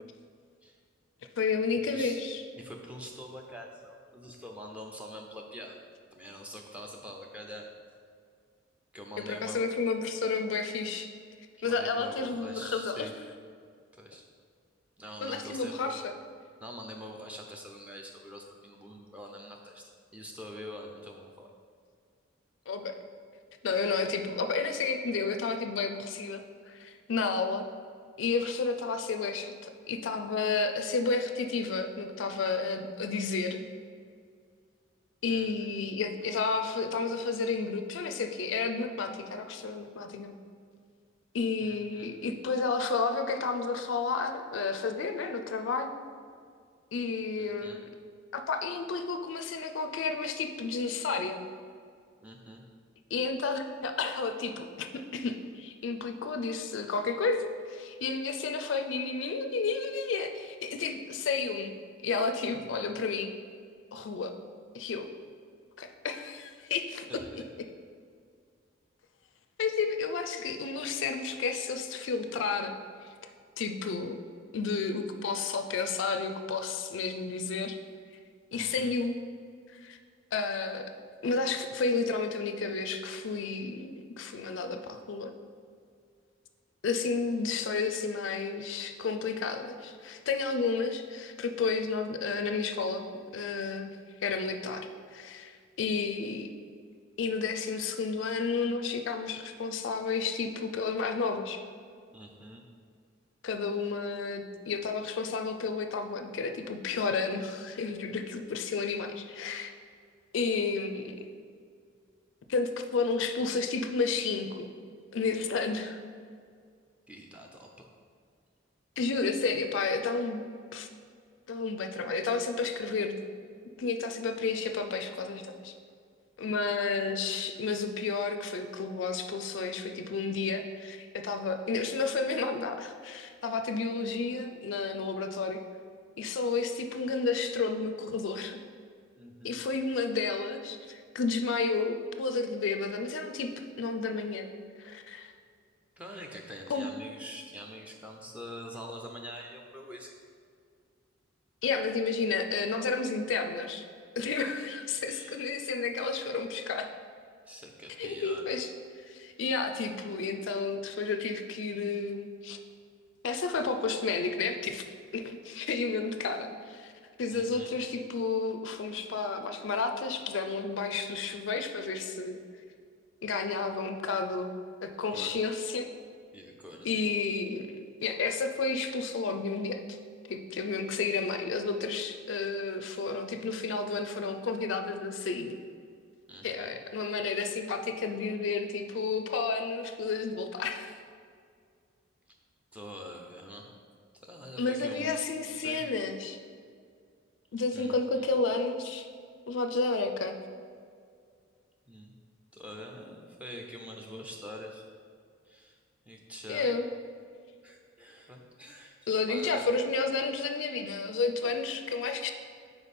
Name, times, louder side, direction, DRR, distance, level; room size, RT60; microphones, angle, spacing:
voice 1, 1.4-2.4 9.2-11.1 11.6-13.1 15.2-16.1 22.7-23.0 23.6-27.7 28.2-33.6 35.2-40.3 41.3-45.9 46.9-47.9 48.3-51.5 53.1-61.7 62.0-63.3 63.9-64.3 64.7-65.1 65.8-67.2 69.6-72.7 73.6-74.2 74.5-77.8 78.5-79.2 79.7-80.0 80.3-80.9 81.2-85.3 86.8-94.0 94.2-96.5 97.2-101.6 103.4-109.7 110.3-111.1 112.5-114.7 115.1-116.0 119.0-120.9 121.5-123.2 123.8-125.7 126.4-135.6 136.2-138.6 139.4-143.5 143.8-144.5 144.8-145.3 146.7-146.9 151.6-153.8 154.2-156.9 158.0-158.7 159.0-162.6 163.2-166.9 167.2-172.4 173.2-174.5 174.8-175.9 176.8-177.7 178.0-180.0 180.3-185.6 186.4-191.0 194.6-196.4 197.5-199.1 199.5-200.4 206.5-206.9 209.1-212.3, left 4 dB, 70° left, 7 dB, 0.4 m, -31 dB
voice 2, 2.6-5.8 6.1-7.7 8.9-9.7 11.6-13.1 13.9-14.2 15.0-16.0 16.6-19.8 20.1-21.5 35.3-35.5 41.6-42.1 47.4-47.8 52.2-52.6 62.5-62.9 67.3-67.4 78.5-78.9 102.1-102.7 117.1-117.9 139.2-139.6 146.0-150.1 155.1-155.4 157.5-158.4 167.3-167.7 175.1-175.4 176.3-177.0 186.3-186.7 192.7-193.7 194.2-195.2 195.6-195.8 197.6-198.3 201.9-202.1 202.5-204.8 205.5-205.8 206.1-206.7 207.6-209.7, equal, 5° right, 1 dB, 0.5 m, -45 dB
5.2 x 4.4 x 4.2 m, 2.1 s
head